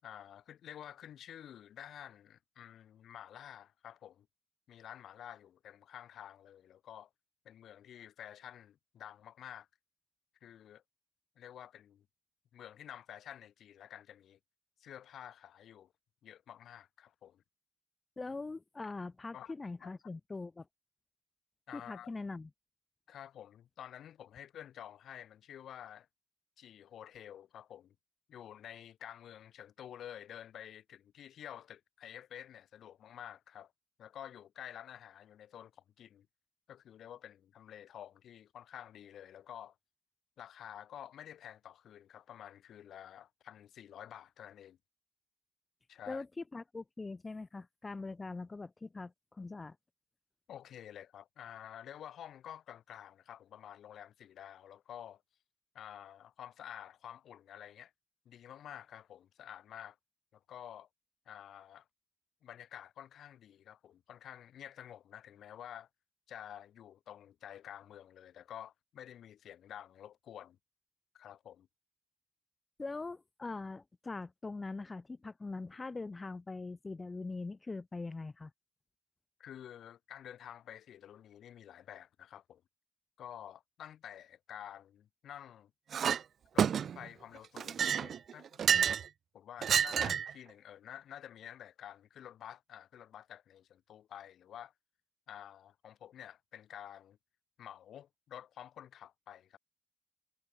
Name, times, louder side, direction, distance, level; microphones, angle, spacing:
voice 1, 0.0-4.3 4.7-7.1 7.5-9.7 10.4-10.8 11.4-12.1 12.5-14.4 14.8-15.9 16.2-17.4 19.3-19.5 19.8-19.9 21.7-22.1 23.1-26.1 26.6-28.0 28.3-33.7 34.0-36.3 36.7-39.8 40.4-44.8 45.9-46.2 50.5-55.2 55.7-57.9 58.3-60.0 60.3-60.9 61.3-61.9 62.4-65.9 66.3-70.6 71.1-71.7 79.4-82.6 83.2-85.7 86.5-89.0 89.3-94.7 95.3-97.2 97.6-99.6, left 10 dB, 85° left, 5.2 m, -50 dB
voice 2, 18.2-20.7 21.7-22.5 46.1-49.8 72.8-78.5, left 3 dB, 25° left, 1.4 m, -42 dB
Chink clink, 85.9-86.2 86.6-87.1 87.6-89.1 89.6-90.3, right 8 dB, 60° right, 0.3 m, -29 dB
wide cardioid pair, 140°, 0 cm